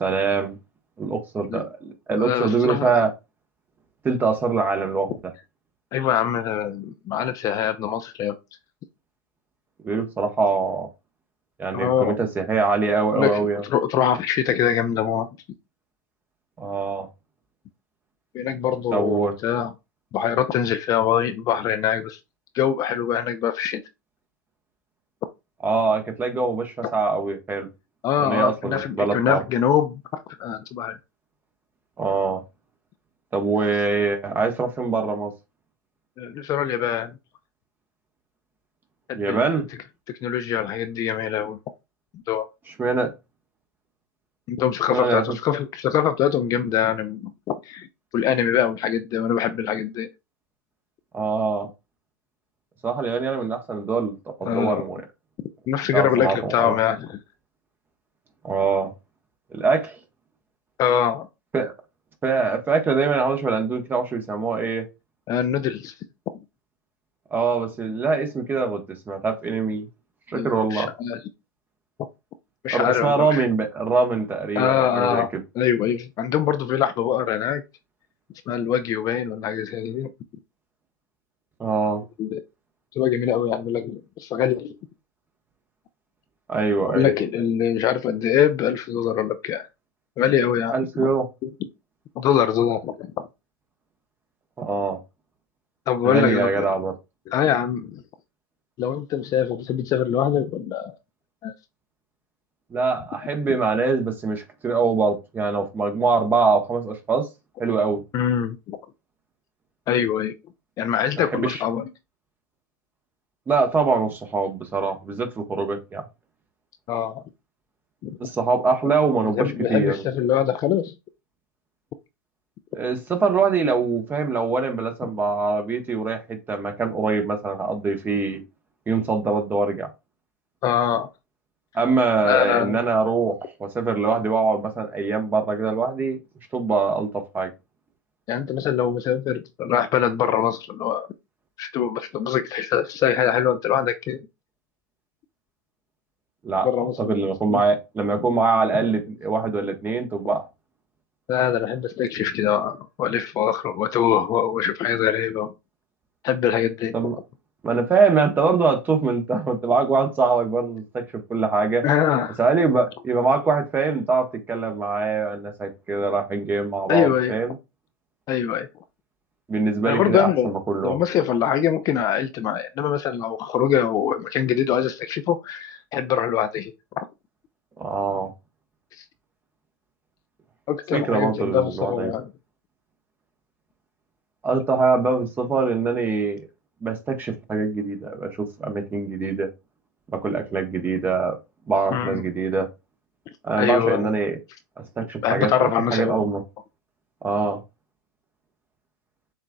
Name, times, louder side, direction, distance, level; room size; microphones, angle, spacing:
voice 1, 0.0-0.6 1.0-3.1 4.0-5.3 9.8-10.9 11.6-13.6 16.6-17.1 18.9-19.3 25.6-27.7 28.2-29.4 32.0-32.4 33.3-35.3 39.1-39.6 42.8-43.1 44.9-45.4 51.1-51.7 52.8-54.1 54.4-55.0 55.9-56.7 58.4-58.9 59.5-60.0 61.5-61.7 62.2-64.9 67.3-69.9 70.3-70.9 72.7-75.4 81.6-82.0 86.5-87.1 90.7-91.2 94.6-95.0 96.0-96.9 102.7-107.3 107.6-108.0 111.3-111.6 113.5-116.1 118.2-120.0 122.7-128.4 128.9-129.9 131.7-136.2 136.5-137.5 146.4-146.7 147.0-150.4 156.9-157.2 157.6-161.0 161.3-161.8 162.4-167.6 169.5-171.0 177.8-178.3 180.9-182.1 184.4-186.4 186.8-189.5 190.1-191.4 191.7-192.7 193.4-194.4 194.8-196.4 197.2-197.6, right 4 dB, 20° right, 1.0 m, -23 dB
voice 2, 2.2-2.9 5.9-8.3 11.7-12.2 13.2-15.3 18.3-19.7 20.1-22.2 22.5-23.8 28.0-30.0 30.4-31.0 36.2-37.1 39.1-39.5 40.2-41.6 42.3-42.4 44.5-47.9 48.1-50.1 54.5-54.8 55.7-57.2 60.8-61.3 65.3-65.9 70.3-71.2 72.6-73.5 74.6-75.3 75.6-77.6 78.5-80.1 82.2-82.4 83.0-84.8 86.9-89.7 90.2-91.1 91.4-91.5 92.2-93.1 95.9-96.7 97.3-98.0 98.8-100.9 101.4-101.5 108.1-108.8 109.9-110.3 110.8-111.8 116.9-117.2 118.0-118.2 119.4-120.9 130.6-131.1 132.3-132.8 138.3-141.1 141.6-144.2 146.6-147.2 147.5-147.6 151.3-155.5 156.2-156.9 161.8-162.4 166.9-167.4 168.3-168.7 169.9-170.5 170.8-176.7 178.9-179.0 180.7-182.3 191.9-192.2 193.6-194.1 195.2-196.2, left 9 dB, 35° left, 0.4 m, -23 dB
7.3 x 2.5 x 2.2 m
hypercardioid pair, 110°, 11 cm